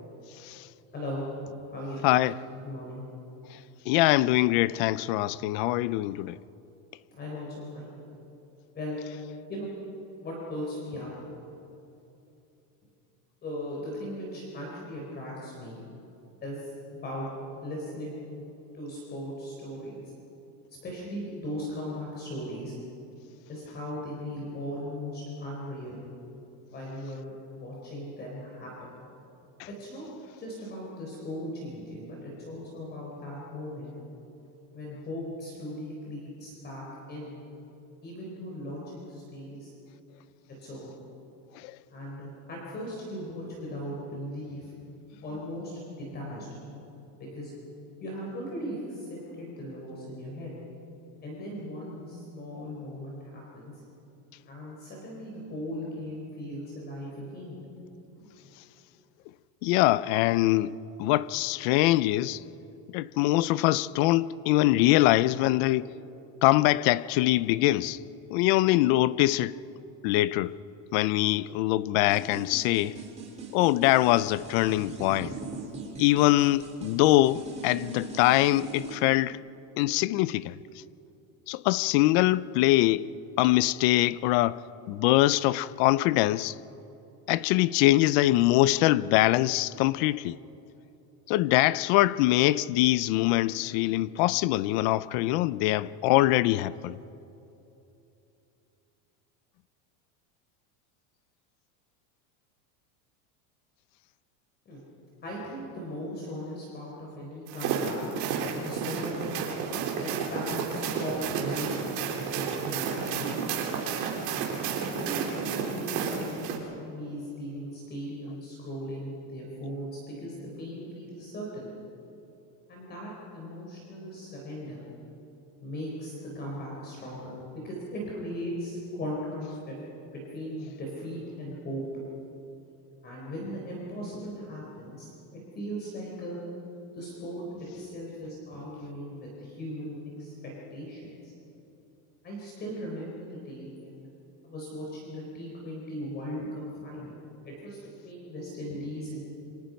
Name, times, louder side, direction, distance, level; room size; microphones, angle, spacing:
voice 1, 0.9-1.2 1.7-2.2 2.6-3.0 7.1-8.0 8.7-9.0 9.5-9.7 10.2-11.1 13.4-15.8 16.4-17.3 17.6-18.1 18.7-20.0 20.8-22.7 23.5-26.0 26.7-28.7 29.8-30.1 30.4-33.9 34.7-37.3 38.0-39.7 40.6-40.9 41.9-44.7 45.2-46.5 47.2-47.5 48.0-49.1 49.4-50.6 51.2-53.7 54.5-57.6 104.7-104.8 105.2-108.0 108.6-109.4 110.0-113.4 114.9-121.7 122.7-124.8 125.6-127.3 127.6-129.7 130.1-131.8 133.0-135.1 135.5-136.4 136.9-141.3 142.2-144.1 144.4-146.5 146.8-147.8 148.0-149.2, equal, 20° left, 4.3 m, -38 dB
voice 2, 2.0-2.3 3.5-3.6 3.9-6.4 41.6-41.8 59.6-62.4 62.9-65.9 66.4-68.0 68.3-69.6 70.0-70.6 70.9-73.0 73.5-75.3 76.0-79.4 79.8-80.6 81.5-83.1 83.4-84.6 84.9-86.6 87.3-90.4 91.3-97.0, left 16 dB, 45° left, 0.5 m, -23 dB
sound 1, 72.1-78.9, right 4 dB, 15° right, 2.9 m, -40 dB
sound 2, 107.5-116.6, right 6 dB, 50° right, 4.0 m, -31 dB
29.0 x 26.0 x 5.3 m
cardioid pair, 175°, 44 cm